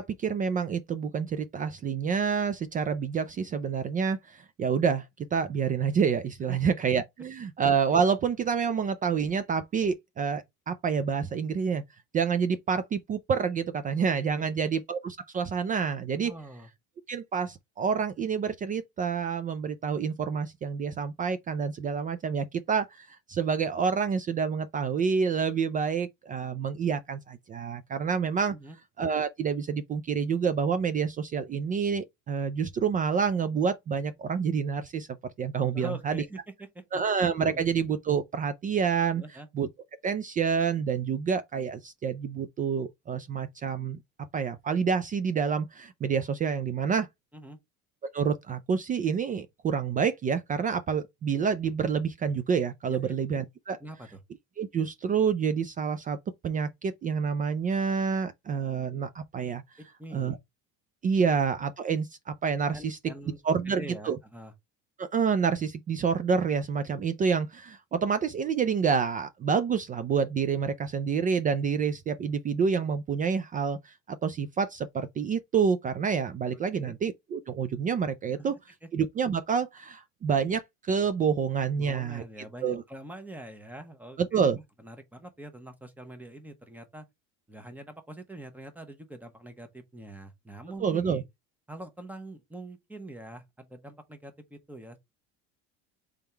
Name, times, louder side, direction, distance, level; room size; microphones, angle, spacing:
voice 1, 0.0-11.8 12.1-16.3 17.1-28.5 29.0-35.1 35.4-36.2 36.9-39.2 39.5-39.7 40.0-44.0 44.3-47.1 48.1-53.8 54.6-56.2 56.4-59.6 60.1-60.4 61.0-63.0 63.4-64.2 65.0-78.5 78.9-82.2 82.6-82.8 84.2-84.6 90.8-91.2, right 6 dB, 25° right, 0.3 m, -28 dB
voice 2, 16.1-16.7 28.5-28.8 35.7-36.8 37.5-37.6 39.1-39.5 47.3-47.6 52.9-53.2 53.8-54.2 59.8-60.4 62.7-63.4 63.8-64.5 76.7-76.9 78.4-78.5 81.7-87.1 87.5-91.2 91.7-95.0, right 1 dB, 5° right, 1.0 m, -44 dB
3.6 x 3.4 x 4.3 m
cardioid pair, 130°, 32 cm